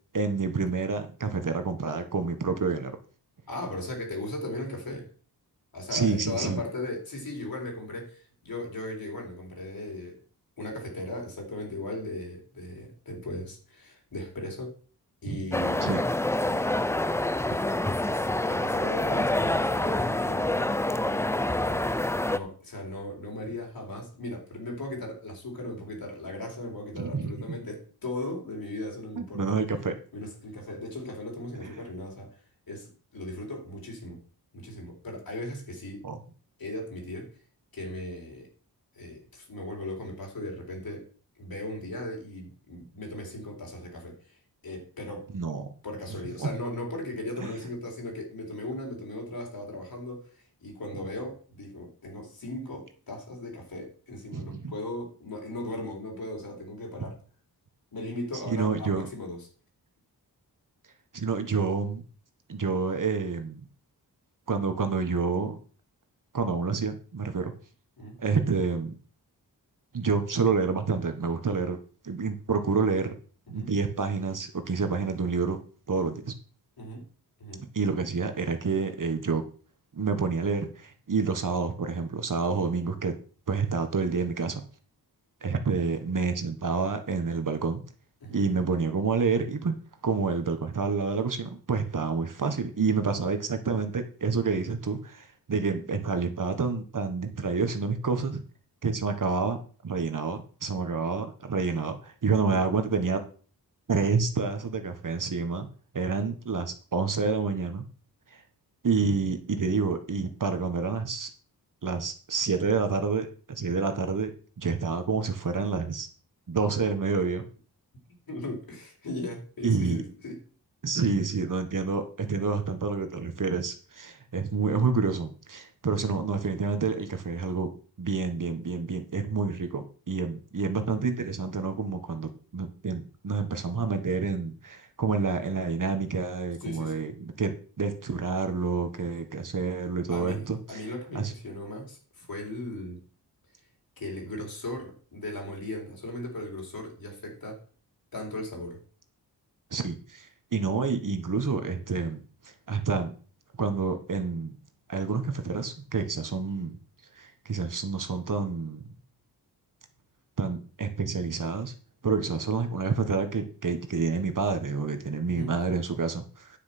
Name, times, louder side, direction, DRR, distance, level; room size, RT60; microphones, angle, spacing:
voice 1, 0.1-3.0 5.9-6.6 15.2-15.4 15.8-16.0 27.0-27.3 29.2-29.9 36.0-36.2 45.3-45.7 46.4-46.5 47.4-47.5 54.3-54.7 57.0-57.1 58.5-59.1 61.1-62.0 62.5-63.6 64.5-65.6 66.3-67.5 68.2-68.9 69.9-71.8 72.0-73.1 73.5-75.6 75.9-76.3 77.7-79.4 79.9-83.1 83.5-84.6 85.4-87.8 88.3-89.8 90.0-98.4 98.8-99.6 99.8-103.2 103.9-105.7 105.9-107.8 108.3-108.4 108.8-111.3 111.8-114.3 114.6-116.1 116.5-117.4 119.6-120.0 120.8-127.7 128.0-140.8 141.1-141.3 149.7-153.1 153.6-154.5 154.9-156.8 157.2-158.8 160.4-161.7 162.0-166.5, right 4 dB, 55° right, 8 dB, 1.5 m, -28 dB
voice 2, 3.5-5.1 5.7-10.2 10.6-14.8 15.2-16.0 16.4-16.8 17.4-29.6 30.1-32.4 32.7-34.2 34.5-36.0 36.6-37.3 37.7-38.5 38.9-41.1 41.4-44.2 44.6-45.3 45.8-50.3 50.6-57.2 57.9-59.4 68.0-68.2 73.5-73.7 76.8-77.0 77.4-77.7 88.2-88.4 102.4-102.6 118.3-120.4 136.6-136.9 140.1-143.0 144.0-147.6 148.1-148.8 165.2-165.5, left 1 dB, 65° left, 1 dB, 4.4 m, -37 dB
sound 1, 15.5-22.4, left 1 dB, 5° left, 0.5 m, -27 dB
10.0 x 6.5 x 6.0 m, 0.40 s
wide cardioid pair, 100°, 39 cm